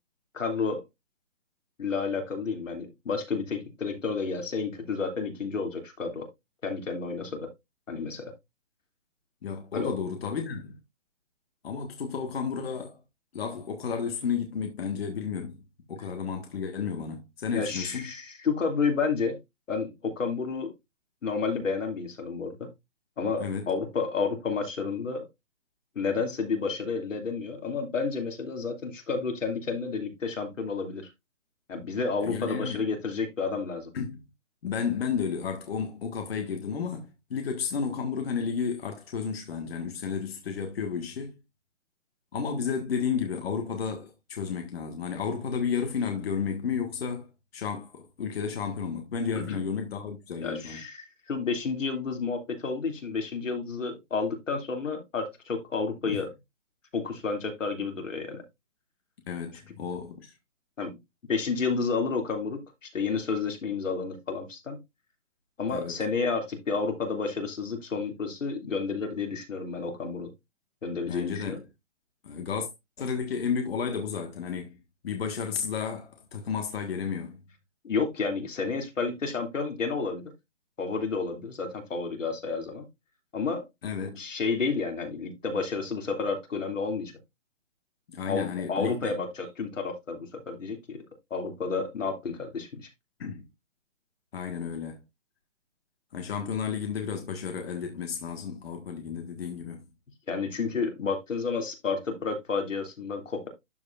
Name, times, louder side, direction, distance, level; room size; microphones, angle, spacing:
voice 1, 0.3-0.8 1.8-6.3 6.6-7.4 7.9-8.3 9.7-9.9 17.5-19.4 19.7-20.7 21.2-22.7 23.2-25.2 25.9-31.1 31.7-33.9 49.5-49.6 50.4-56.3 56.9-58.4 60.8-61.0 61.3-64.8 65.6-70.3 70.8-71.6 77.8-80.2 80.8-82.8 83.3-83.6 84.2-87.1 88.3-91.0 91.3-92.8 100.3-103.5, left 4 dB, 85° left, 2.7 m, -30 dB
voice 2, 9.4-10.7 11.6-13.0 13.3-15.6 15.9-18.1 23.4-23.7 32.2-32.8 33.9-34.2 34.6-41.4 42.3-50.8 56.1-56.2 59.3-60.3 65.7-66.0 71.1-71.6 72.2-72.7 73.0-74.8 75.0-77.4 83.8-84.2 88.1-89.1 93.2-93.5 94.3-95.0 96.1-99.9, left 6 dB, 55° left, 1.6 m, -32 dB
12.5 x 4.9 x 2.5 m
hypercardioid pair, 165°, 37 cm